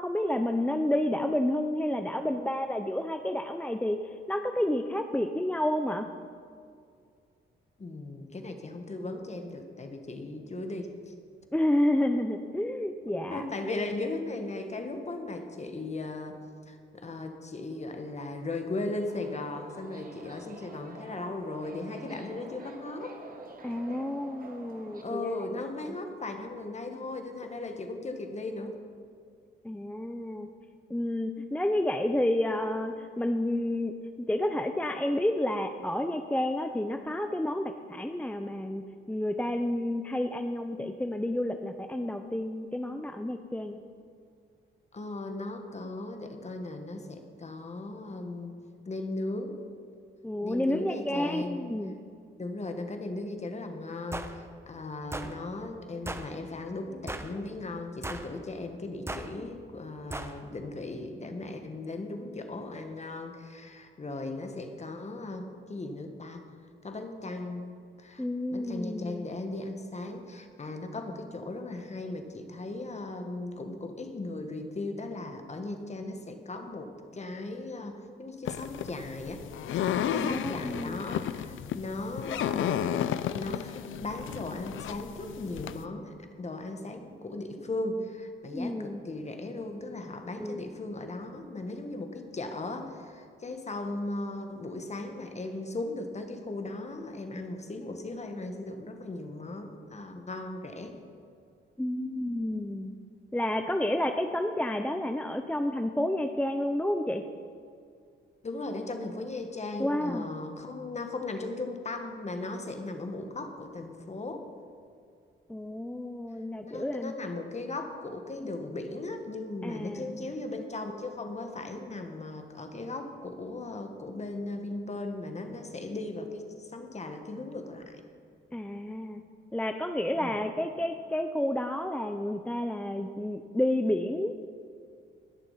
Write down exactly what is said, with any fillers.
Không biết là mình nên đi đảo Bình Hưng hay là đảo Bình Ba, và giữa hai cái đảo này thì nó có cái gì khác biệt với nhau không ạ? Ừ, cái này chị không tư vấn cho em được, tại vì chị chưa đi. Dạ. Tại vì là như thế này này, cái lúc đó mà chị uh, uh, chị gọi là rời quê lên Sài Gòn, xong rồi chị ở trên Sài Gòn khá là lâu rồi, thì hai cái đảo này nó chưa có hot. À, Ừ, nó mới hot vài năm gần đây thôi, nên là đây là chị cũng chưa kịp đi nữa. à, ừm, nếu như vậy thì ờ, mình chị có thể cho em biết là ở Nha Trang á, thì nó có cái món đặc sản nào mà người ta hay ăn không chị, khi mà đi du lịch là phải ăn đầu tiên cái món đó ở Nha Trang? Ờ, nó có, để coi nè, nó sẽ có um, nem nướng, Ồ, nem nem nướng nướng Nha Nha Trang. Trang. Ừ. Đúng rồi, nó có nem nướng Nha Trang rất là ngon. À, nó em mà em phải ăn đúng tỉnh mới ngon. Chị sẽ gửi cho em cái địa chỉ ờ, định vị để mà em đến đúng chỗ ăn ngon. Rồi nó sẽ có ờ, cái gì nữa ta? Có bánh căn, bánh căn Nha Trang để em đi ăn sáng. À, nó có một cái chỗ rất là hay mà chị thấy ờ, cũng cũng ít người review, đó là ở Nha Trang nó sẽ có một cái ờ, giống như cái xóm chài á. Cái xóm chài đó nó nó bán đồ ăn sáng, rất nhiều món đồ ăn sáng của địa phương mà giá cực Ừ. kỳ rẻ luôn, tức là họ bán cho địa phương ở đó, mà nó giống như một cái chợ. Cái xong ờ, buổi sáng mà em xuống được tới cái khu đó, em ăn một xíu một xíu thôi, em ăn sẽ được rất là nhiều món ờ, ngon rẻ. Ừm. Là có nghĩa là cái xóm chài đó là nó ở trong thành phố Nha Trang luôn đúng không chị? Đúng rồi, để trong thành phố Nha Trang, Wow. ờ, không nó không nằm trong trung tâm mà nó sẽ nằm ở một góc của thành phố. Ồ, là nó kiểu là nó nằm một cái góc của cái đường biển á, nhưng mà nó chiếu à chiếu vô bên trong, chứ không có phải nằm ờ, ở cái góc của ờ, của bên ờ, Vinpearl, mà nó nó sẽ đi vào cái sóng trà là cái hướng ngược lại. à là có nghĩa Ừ. là cái cái cái khu đó là người ta là đi biển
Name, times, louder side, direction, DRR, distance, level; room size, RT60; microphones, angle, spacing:
voice 1, 0.0-6.1 11.5-13.4 23.6-25.3 29.6-30.5 30.9-43.8 50.2-52.0 68.2-69.3 80.1-81.0 88.5-89.0 90.4-90.7 101.8-102.9 103.3-107.2 109.8-110.3 115.5-117.1 119.6-120.3 128.5-129.2 129.5-134.3, left 1 dB, 5° left, 6 dB, 0.6 m, -30 dB
voice 2, 7.8-11.1 13.1-16.4 16.7-23.2 25.0-28.8 44.9-48.5 48.8-49.6 50.4-51.6 52.4-66.4 66.8-67.7 68.0-68.2 68.5-79.4 79.7-83.0 83.3-101.0 108.4-114.5 116.6-128.0 130.2-130.4, left 2 dB, 35° left, 5 dB, 1.6 m, -37 dB
Subway metro underground, 19.1-25.0, right 3 dB, 45° right, 1.7 m, -48 dB
sound 1, 54.1-54.3 55.1-55.3 56.1-56.3 57.1-57.4 58.0-58.3 59.1-59.3 60.1-60.3, right 2 dB, 15° right, 0.9 m, -36 dB
sound 2, 78.4-85.8, left 10 dB, 80° left, 0.5 m, -33 dB
20.0 x 6.9 x 5.7 m, 2.3 s
cardioid pair, 85°, 20 cm